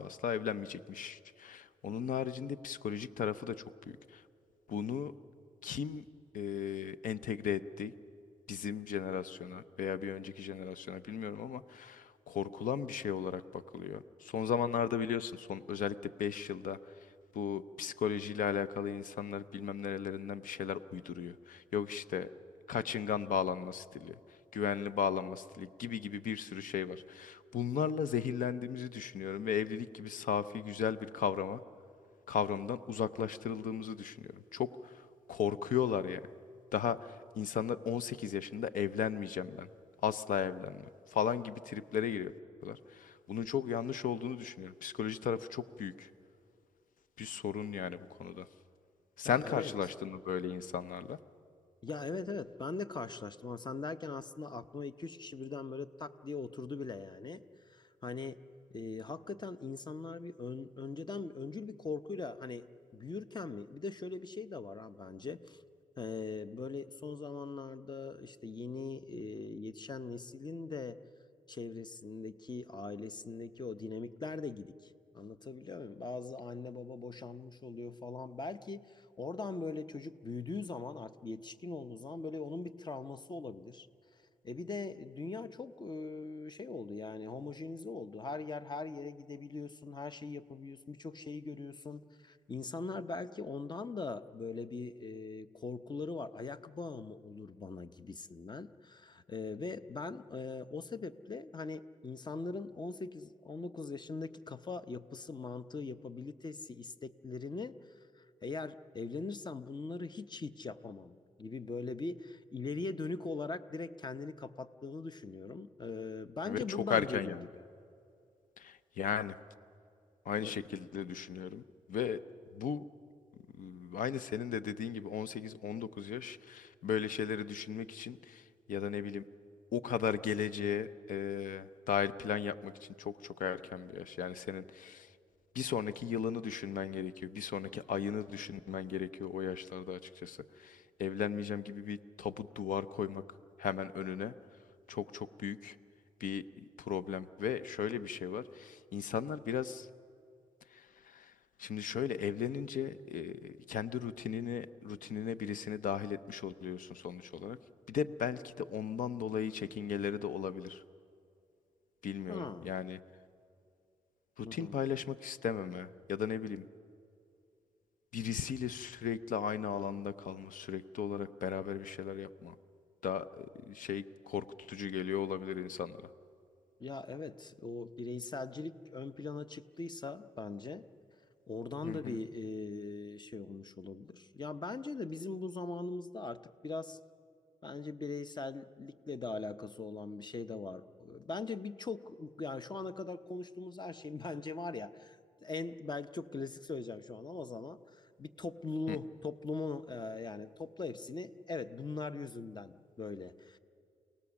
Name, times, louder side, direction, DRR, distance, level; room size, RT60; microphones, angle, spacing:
voice 1, 0.0-3.6 3.9-4.2 4.7-5.1 5.6-6.0 6.3-7.9 8.5-17.1 17.3-22.3 22.7-24.2 24.5-31.6 32.3-36.2 36.7-39.7 40.0-42.3 42.6-46.1 47.2-48.5 49.2-51.2 116.5-117.4 118.6-119.3 120.3-121.6 121.9-122.2 122.5-122.8 123.6-129.2 129.7-135.1 135.5-143.2 143.6-144.3 144.9-145.8 146.2-149.9 150.7-151.3 151.6-157.6 157.9-160.8 162.0-163.0 164.4-166.7 168.1-172.5 173.0-176.0 181.8-182.2 198.9-199.0, left 8 dB, 90° left, 15 dB, 0.7 m, -36 dB
voice 2, 49.2-49.7 51.8-58.4 58.7-62.7 62.9-65.6 66.0-71.0 71.5-83.9 84.4-111.1 111.4-117.4 120.4-120.6 162.3-162.7 164.4-164.7 176.8-180.9 181.5-187.0 187.6-203.6, left 4 dB, 35° left, 12 dB, 0.8 m, -41 dB
28.5 x 18.0 x 7.1 m, 2.4 s
cardioid pair, 100°, 13 cm